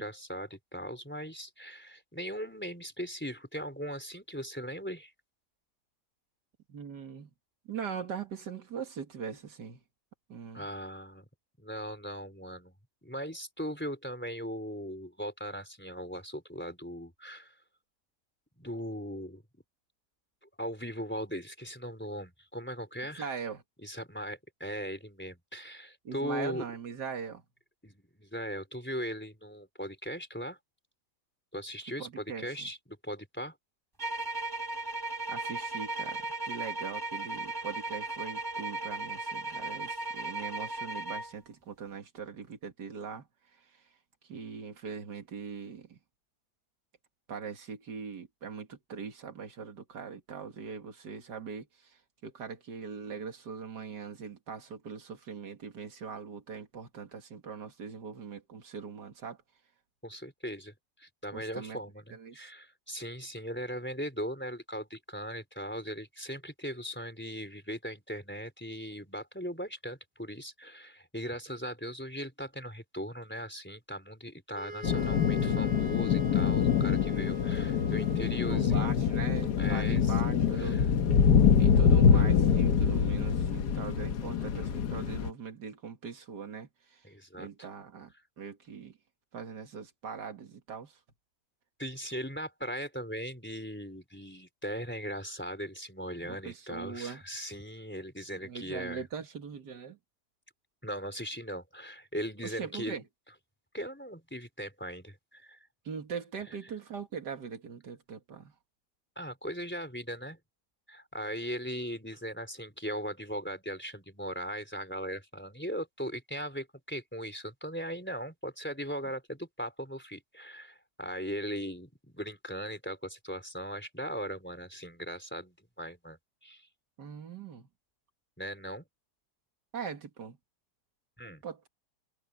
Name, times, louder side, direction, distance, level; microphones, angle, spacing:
voice 1, 0.0-5.1 10.5-11.3 11.6-12.7 13.0-17.5 18.6-19.4 20.6-23.3 23.8-26.6 27.8-30.6 31.5-32.8 33.0-33.5 60.0-60.7 61.0-79.0 79.6-80.2 80.6-80.9 82.1-82.3 87.0-87.7 91.8-99.0 100.8-103.0 103.7-105.6 109.2-110.4 110.9-126.6 128.4-128.8 131.2-131.4, equal, 5° left, 3.6 m, -39 dB
voice 2, 6.7-7.3 7.7-9.8 10.3-10.7 23.2-23.6 26.0-27.4 32.0-32.7 35.3-43.3 44.3-46.0 47.3-51.9 52.2-59.4 61.3-61.8 62.1-62.5 78.4-80.8 81.5-87.0 87.4-88.9 89.3-90.9 96.2-97.2 98.3-100.0 102.4-103.0 105.9-108.5 127.0-127.7 129.7-130.4 131.4-131.7, right 6 dB, 85° right, 2.5 m, -41 dB
sound 1, 34.0-41.4, right 2 dB, 15° right, 3.5 m, -36 dB
sound 2, 74.5-78.9, right 1 dB, 35° right, 7.1 m, -44 dB
sound 3, 74.8-85.3, left 7 dB, 75° left, 1.7 m, -25 dB
omnidirectional pair, 1.8 m